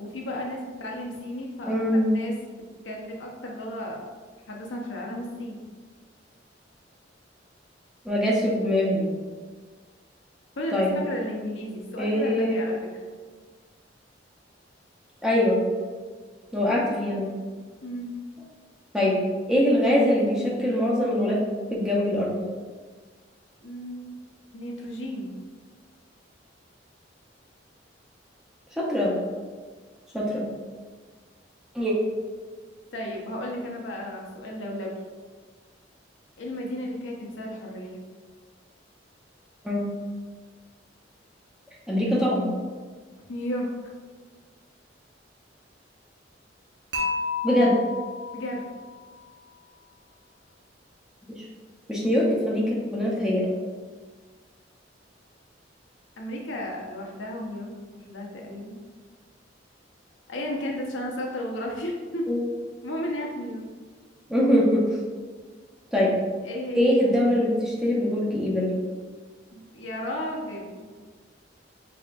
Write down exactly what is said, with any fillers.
وفي بقى ناس بتتعلم صيني، فاكتر مم. ناس بتتكلم اكتر لغة تحدثا في العالم الصيني. ما جاش في دماغي. كل الناس فاكرة طيب. الانجليزي، السؤال طلع غبي على إيه... فكرة. ايوه، وقعت فيها. مم. طيب، ايه الغاز اللي بيشكل معظم الغلاف الجوي للأرض؟ مم. نيتروجين. شاطرة شاطرة. إيه؟ طيب هقول لك انا بقى سؤال لولبي. ايه المدينة اللي فيها تمثال الحرية؟ مم. أمريكا طبعا. نيويورك. بجد؟ بجد. مش مش نيويورك في أمريكا ولا أنا بتهيألي؟ امريكا لوحدها ونيويورك لوحدها تقريبا، ايا كانت عشان انا ساقطة جغرافيا. المهم ان هي في نيويورك. طيب، ايه هي؟ ايه الدولة اللي بتشتهر ببرج ايفل؟ يا راجل.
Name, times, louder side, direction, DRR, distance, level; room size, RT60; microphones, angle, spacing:
voice 1, 0.0-1.8 2.1-2.3 2.8-4.1 4.5-5.6 10.6-12.8 17.8-18.1 23.6-24.2 24.5-25.3 32.9-34.9 36.4-38.0 43.3-43.7 48.3-48.6 56.2-58.8 60.3-62.2 62.8-63.6 66.4-66.9 69.5-70.9, left 1 dB, 85° left, -1 dB, 0.8 m, -33 dB
voice 2, 1.7-2.2 8.0-9.1 10.7-10.9 12.0-12.6 15.2-15.6 16.5-17.3 18.9-19.1 19.5-21.4 21.7-22.3 28.8-29.1 30.1-30.4 31.7-31.9 39.6-39.9 41.9-42.5 47.4-47.7 51.4-51.5 51.9-53.5 62.3-62.4 64.3-65.0 65.9-66.1 66.7-68.7, left 1 dB, 5° right, -5 dB, 0.7 m, -23 dB
Dishes pots and pans / Chink clink, 46.9-49.1, left 4 dB, 65° right, 0.9 m, -31 dB
4.8 x 3.4 x 2.5 m, 1.5 s
head